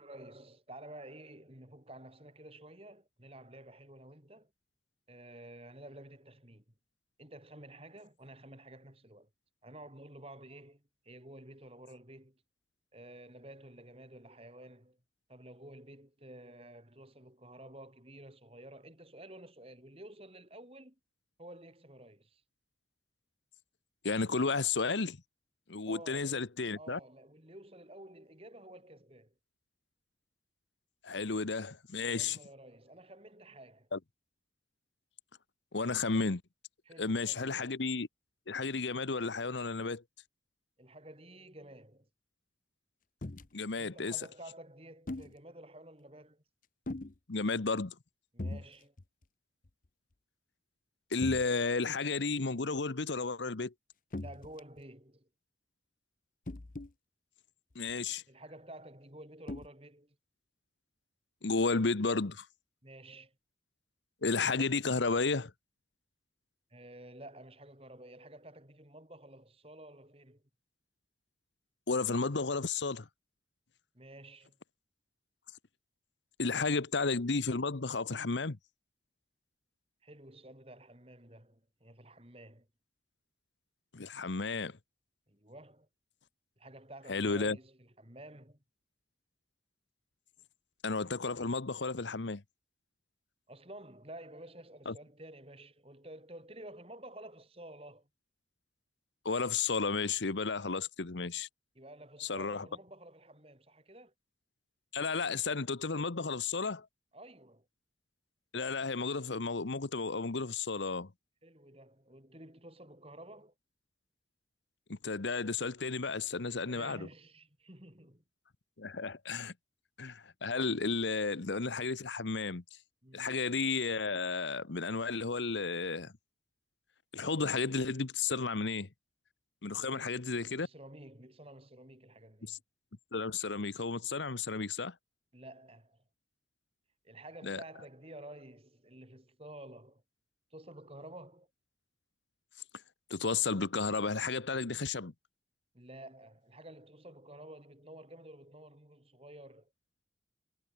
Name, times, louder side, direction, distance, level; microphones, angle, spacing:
voice 1, 0.0-4.5 5.1-6.6 7.2-9.3 9.6-12.4 12.9-15.0 15.3-21.0 21.4-22.4 25.8-26.5 26.7-29.3 32.1-33.9 36.8-37.6 40.8-42.1 43.8-46.4 48.3-48.9 54.2-55.3 58.3-60.2 62.8-63.3 66.7-70.4 73.9-74.6 80.0-82.7 85.3-85.9 86.6-88.6 93.5-98.1 101.7-104.1 107.1-107.6 111.4-113.5 116.6-118.2 123.0-123.4 129.8-130.2 130.5-132.6 135.3-136.0 137.0-140.0 140.5-141.5 145.7-149.7, right 1 dB, 30° right, 5.1 m, -51 dB
voice 2, 24.0-25.2 25.7-27.0 31.0-32.4 33.9-34.0 35.7-36.4 37.0-38.1 38.5-40.0 43.5-44.1 47.3-47.9 51.1-53.7 57.7-58.2 61.4-62.5 64.2-65.5 71.9-73.1 76.4-78.6 83.9-84.8 87.1-87.6 90.8-92.4 94.9-95.0 99.2-101.5 102.2-102.7 104.9-106.9 108.5-111.1 114.9-117.1 118.8-119.5 120.0-122.6 123.1-126.1 127.1-128.9 129.6-130.7 132.5-132.6 133.1-134.9 137.4-137.6 143.1-145.1, left 4 dB, 80° left, 1.0 m, -33 dB
sound 1, 43.2-43.5 45.1-45.3 46.9-47.2 48.4-48.7 49.0-49.2 49.6-49.7 51.2-51.5 54.1-54.8 56.5-56.9 57.9-58.0 59.5-59.7, left 2 dB, 45° left, 0.8 m, -40 dB
head